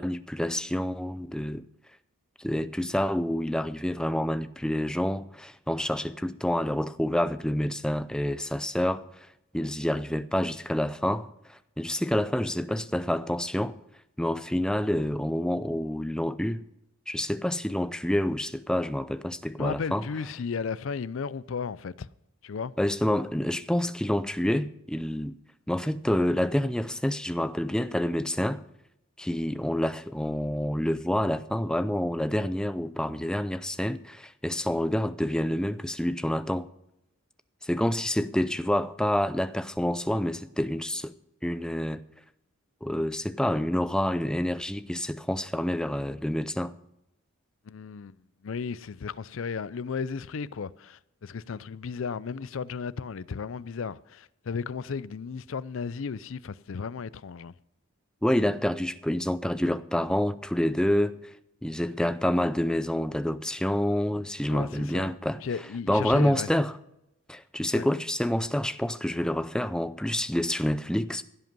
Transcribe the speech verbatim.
manipulation, de, de tout ça, où il arrivait vraiment à manipuler les gens. Et on cherchait tout le temps à le retrouver avec le médecin et sa sœur. Ils y arrivaient pas jusqu'à la fin. Et tu sais qu'à la fin, je sais pas si tu as fait attention, mais au final, euh, au moment où ils l'ont eu, je sais pas s'ils l'ont tué ou je sais pas, je me rappelle pas c'était Je me quoi à la rappelle fin. plus si à la fin il meurt ou pas, en fait. Tu vois? Bah, justement, je pense qu'ils l'ont tué. Il... Mais en fait, euh, la dernière scène, si je me rappelle bien, t'as le médecin qui, on l'a, on le voit à la fin, vraiment la dernière ou parmi les dernières scènes, et son regard devient le même que celui de Jonathan. C'est comme si c'était, tu vois, pas la personne en soi, mais c'était une, s- une, euh, euh, c'est pas, une aura, une énergie qui s'est transformée vers euh, le médecin. Hmm. Oui, c'était transféré à- le mauvais esprit, quoi. Parce que c'était un truc bizarre. Même l'histoire de Jonathan, elle était vraiment bizarre. Ça avait commencé avec une histoire de nazis aussi. Enfin, c'était vraiment étrange, hein. Ouais, il a perdu, je peux- ils ont perdu leurs parents, tous les deux. Ils étaient à pas mal de maisons d'adoption, si je me rappelle C'est bien. ça. Pas... Puis il, il Bon, vrai, cherchait. Ouais. Monster. Tu sais quoi, tu sais, Monster, je pense que je vais le refaire. En plus, il est sur Netflix.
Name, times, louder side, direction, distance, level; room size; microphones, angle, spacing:
voice 1, 0.0-1.7 2.4-9.0 9.5-13.8 14.2-16.6 17.1-20.1 22.8-25.3 25.7-28.6 29.2-36.7 37.6-41.1 41.4-42.0 42.8-46.7 58.2-61.3 61.6-65.4 65.9-66.8 67.3-71.2, left 1 dB, 5° left, 0.4 m, -28 dB
voice 2, 19.6-22.1 22.4-22.7 47.7-48.2 48.4-57.5 64.5-65.1 65.4-66.5 67.7-67.9, left 5 dB, 65° left, 0.4 m, -34 dB
16.5 x 7.8 x 5.4 m
head